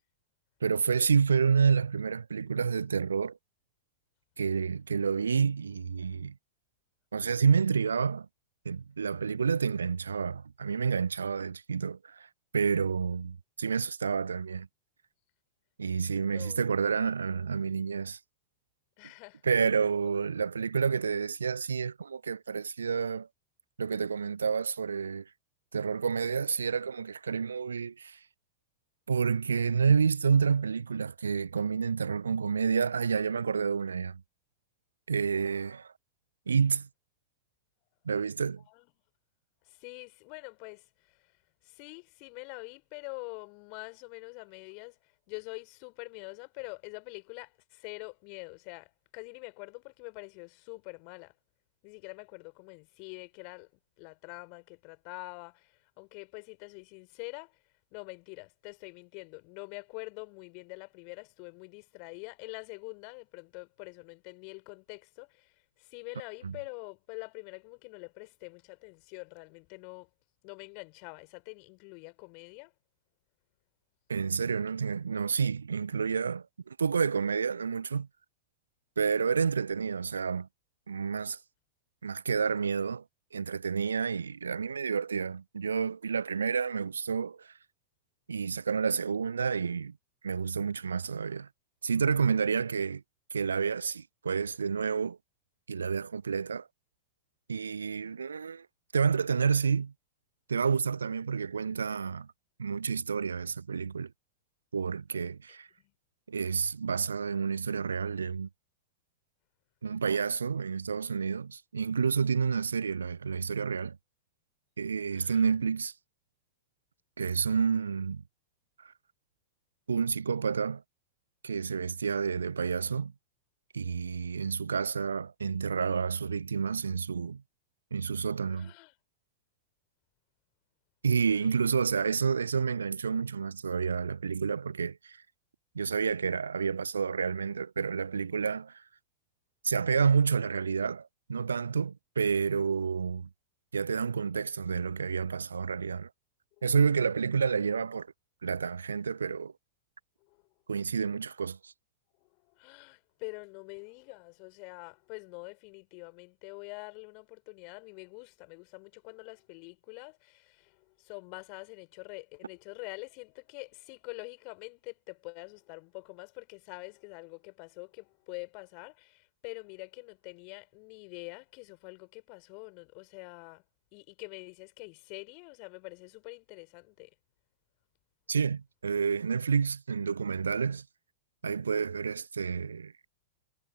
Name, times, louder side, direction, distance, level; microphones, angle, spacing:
voice 1, 0.6-3.4 4.4-6.3 7.1-8.3 8.6-12.3 12.5-14.7 15.8-18.2 19.4-23.3 23.8-25.2 25.7-28.2 29.1-34.2 35.1-35.9 36.5-36.9 38.1-38.6 66.4-66.5 74.1-78.1 79.0-80.5 80.9-81.4 82.0-83.0 83.3-87.5 88.3-89.9 90.2-91.5 91.8-93.0 93.3-95.2 95.7-96.7 97.5-98.7 98.9-99.9 100.5-102.3 102.6-104.1 104.7-105.7 106.3-108.5 109.8-114.0 114.8-115.9 117.2-118.2 119.9-120.8 121.4-123.1 123.7-127.4 127.9-128.7 131.0-135.2 135.7-138.8 139.6-143.3 143.7-146.1 146.6-148.1 148.4-149.5 150.7-151.7 178.3-180.8 181.4-182.9, right 6 dB, 75° right, 0.6 m, -29 dB
voice 2, 16.2-16.6 19.0-19.4 38.7-38.9 39.7-41.3 41.6-51.3 51.8-53.7 54.0-57.6 57.9-70.1 70.4-72.7 105.1-105.3 105.8-105.9 115.1-115.4 128.5-128.9 131.2-131.6 146.6-146.7 150.3-150.4 152.2-173.6 173.9-177.1, left 40 dB or more, 45° left, 3.8 m, -45 dB
figure-of-eight pair, 90°, 0 cm